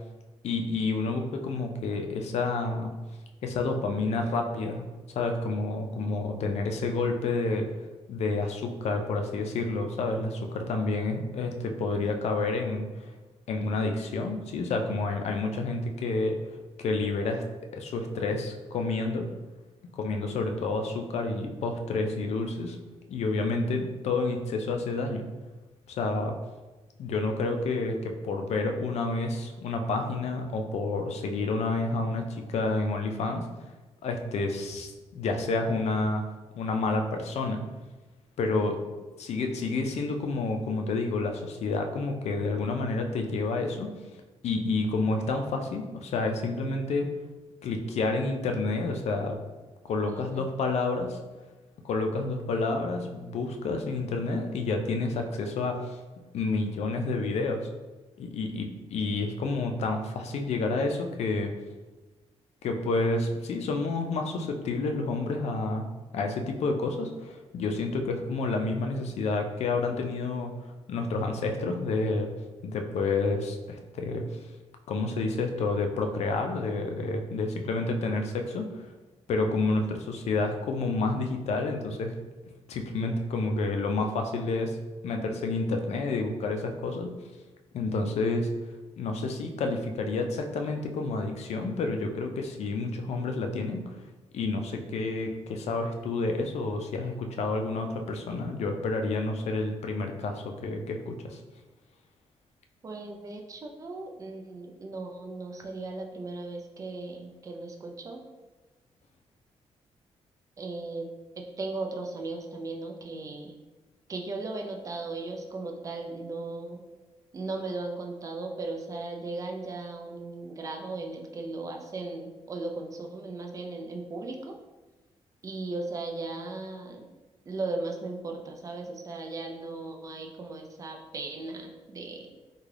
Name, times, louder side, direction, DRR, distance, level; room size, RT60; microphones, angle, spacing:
voice 1, 0.4-2.9 3.4-7.7 8.1-13.1 13.5-16.4 16.8-17.4 17.7-19.3 20.0-22.8 23.1-25.3 25.9-26.4 27.0-33.5 34.0-36.2 36.6-37.6 38.4-38.8 39.2-43.9 44.4-47.1 47.6-49.4 49.8-51.2 51.8-56.0 56.3-57.7 58.2-61.5 62.6-65.9 66.1-72.3 72.6-74.2 74.9-78.9 79.3-82.1 82.7-84.8 85.0-87.1 87.7-88.5 89.0-94.0 94.3-101.4, left 3 dB, 70° left, 4 dB, 0.4 m, -29 dB
voice 2, 50.0-50.5 102.8-108.2 110.6-111.1 111.4-113.5 114.1-116.8 117.3-124.6 125.4-127.1 127.4-132.4, right 3 dB, 30° right, 2 dB, 0.4 m, -37 dB
3.6 x 2.3 x 3.2 m, 1.2 s
wide cardioid pair, 135°, 12 cm